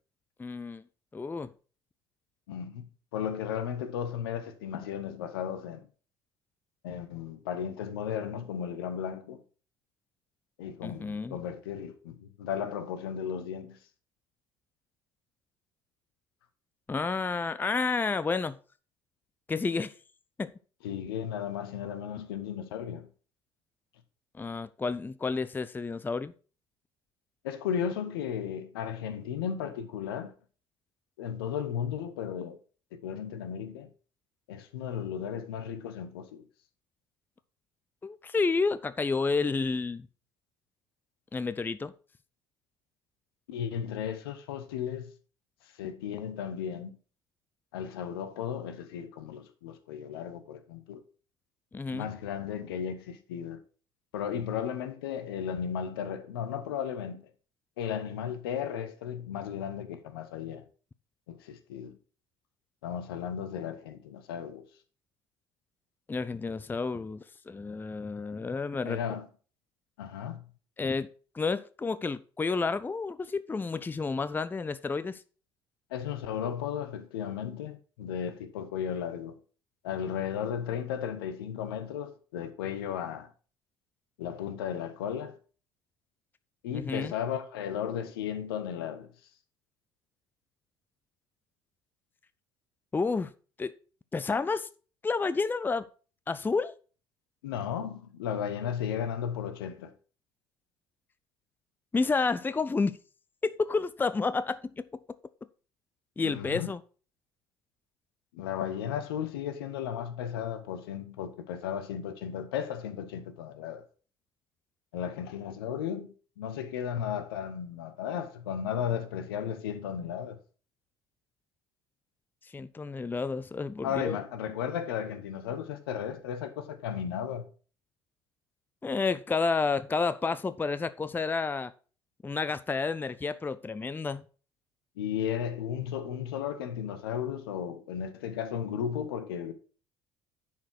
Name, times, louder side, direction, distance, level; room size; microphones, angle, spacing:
voice 1, 0.4-0.8 1.1-1.5 10.8-11.4 16.9-18.6 19.5-19.9 20.4-20.5 24.4-26.3 38.0-40.1 41.3-41.9 51.7-52.1 66.1-69.0 70.8-71.1 71.3-75.2 86.7-87.1 92.9-93.3 93.6-93.7 94.1-94.7 95.0-95.9 96.3-96.7 101.9-103.0 103.4-104.8 106.2-106.8 122.5-124.2 128.8-131.7 132.2-134.2, left 4 dB, 15° left, 0.5 m, -30 dB
voice 2, 2.5-5.9 6.8-9.4 10.6-13.8 20.8-23.1 27.4-30.3 31.2-32.6 32.9-33.9 34.5-36.4 43.5-45.1 45.8-47.0 47.7-51.0 51.9-53.6 54.1-57.3 57.8-60.6 61.3-62.0 62.8-64.7 68.8-69.3 70.0-70.5 75.9-79.4 79.8-83.3 84.2-85.4 86.6-89.1 97.4-99.9 106.2-106.7 108.3-113.9 114.9-120.4 123.8-127.5 135.0-139.5, left 8 dB, 75° left, 0.8 m, -35 dB
10.5 x 4.7 x 4.5 m
figure-of-eight pair, 60°, 13 cm